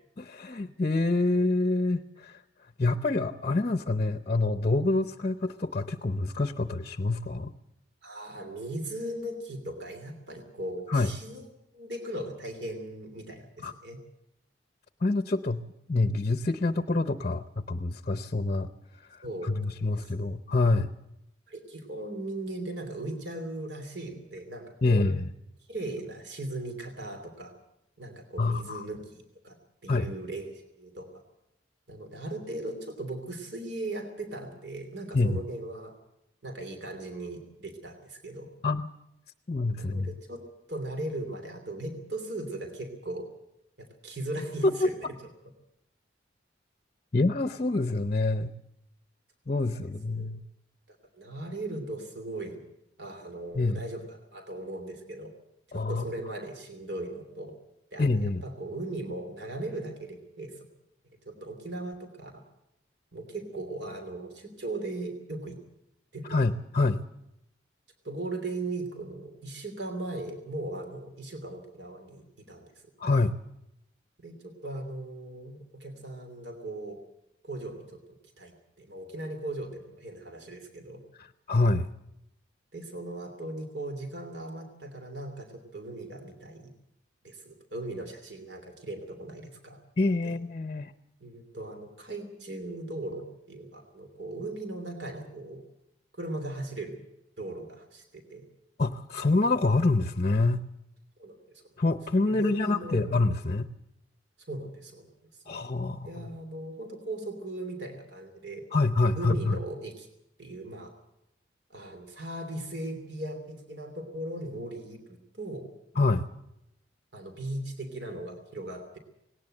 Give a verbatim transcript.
ええ、やっぱりああれなんですかね。あの、道具の使い方とか結構難しかったりしますか？ああ、水抜きとか、やっぱりこう、はい。沈んでいくのが大変みたいなんですよね。あれのちょっとね、技術的なところとか、なんか難しそうな感じもしそうなんですよ。ますけど、はぱり基本人間ってなんか浮いちゃうらしいので、なんかい。えこう、え。綺麗な沈み方とか、なんかこう水あ、抜きとかってはい。いう練習とか。なので、ある程度ちょっと僕水泳やってたんで、なんかそのええ。辺は、なんかいい感じにできたんですけど、あ、そうなんですね。なのでちょっと慣れるまで、あとウェットスーツが結構、やっぱ着づらいんですよね、ちょっと。いやー、そうですよね。そうですよね。です。だから慣れるとすごい、あの、大ええ。丈夫かなと思うんですけど、ちょっとそれあ、までしんどいのと、で、えあとやっぱえ。こう、海も眺めるだけでいいですもんね。ちょっと沖縄とか、もう結構、あの、出張でよく行ってはい、て、はい。ちょっとゴールデンウィークのいっしゅうかんまえ、もうあの、いっしゅうかん沖縄にいたんです。はい。で、ちょっとあの、お客さんがこう、工場にちょっと来たいって、まあ、沖縄に工場って変な話ですけど、はい。で、その後にこう、時間が余ったからなんかちょっと海が見たいですとか、海の写真なんか綺麗なとこないですかってええ。言うと、あの、海中道路っていうか、あの、こう、海の中にこう、車が走れる道路が走ってて、あ、そんなとこあるんですね。そうなんです、そうなんでト、トす。で、ンネルじゃなくて海の、あるんですね。そうなんです、そうなんです。で、あはの、本当高速みたいな感じで、あ。はい、はい、はい、海はの駅っていう、まあ、あのサービスエリア的なところに降りると、い。はい。あの、ビーチ的なのが広がってる。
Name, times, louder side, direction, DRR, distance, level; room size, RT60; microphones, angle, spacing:
voice 1, 0.2-2.4 2.8-7.5 10.9-11.1 13.6-13.7 15.0-15.6 15.9-18.7 19.1-20.9 24.8-25.3 28.4-28.8 29.9-30.1 35.1-35.4 38.6-38.9 39.5-40.1 44.6-44.9 47.1-48.5 49.5-50.4 53.5-53.8 55.7-56.0 58.0-58.4 66.3-67.0 73.0-73.4 81.5-81.9 90.0-90.9 98.8-100.6 101.8-103.7 105.5-106.1 108.7-109.6 116.0-116.2, left 2 dB, 40° left, 11 dB, 0.7 m, -26 dB
voice 2, 8.0-11.5 11.7-14.0 19.2-19.7 20.0-20.3 21.5-25.0 25.7-27.5 28.0-29.6 29.8-31.2 31.9-35.9 36.4-38.5 39.8-40.4 40.7-43.3 43.8-45.0 50.2-50.3 50.9-52.6 53.0-55.3 55.7-57.5 57.9-60.7 61.3-62.4 63.1-65.6 66.1-66.5 68.0-72.7 74.2-77.0 77.4-81.0 82.7-86.7 87.2-89.8 90.2-90.3 91.2-95.6 96.1-97.0 97.4-98.5 101.2-101.4 102.3-103.2 104.5-105.1 105.4-105.6 106.0-108.7 109.2-110.1 110.4-110.9 111.7-115.7 117.1-119.0, right 2 dB, 65° right, 6 dB, 3.0 m, -38 dB
19.0 x 18.0 x 7.7 m, 0.83 s
head